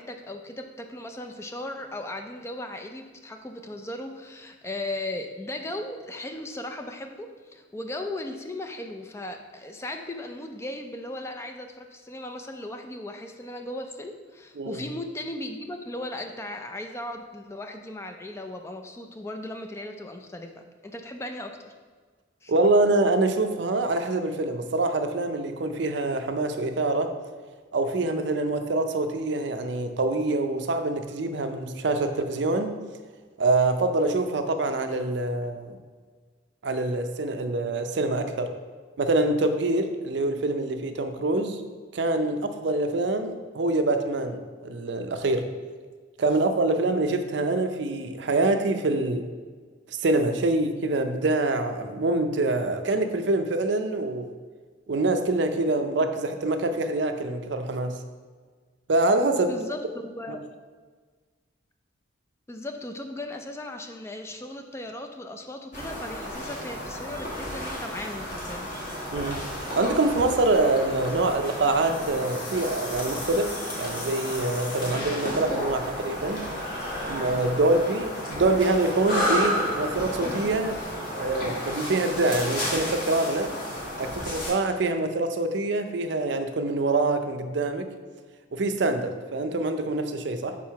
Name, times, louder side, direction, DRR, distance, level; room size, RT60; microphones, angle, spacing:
voice 1, 0.0-20.5 20.8-21.7 22.4-22.5 59.5-60.4 62.5-68.7, left 1 dB, 15° left, 5 dB, 0.3 m, -37 dB
voice 2, 22.5-27.1 27.7-32.8 33.4-35.7 36.6-38.5 39.0-41.6 41.9-45.5 46.2-49.3 49.9-54.3 54.9-58.0 58.9-59.5 69.1-76.5 77.1-80.8 81.1-83.5 84.0-87.9 88.5-90.6, right 2 dB, 60° right, 7 dB, 0.5 m, -25 dB
sound 1, 65.7-84.5, equal, 45° left, 1.8 m, -32 dB
4.5 x 4.2 x 5.7 m, 1.5 s
head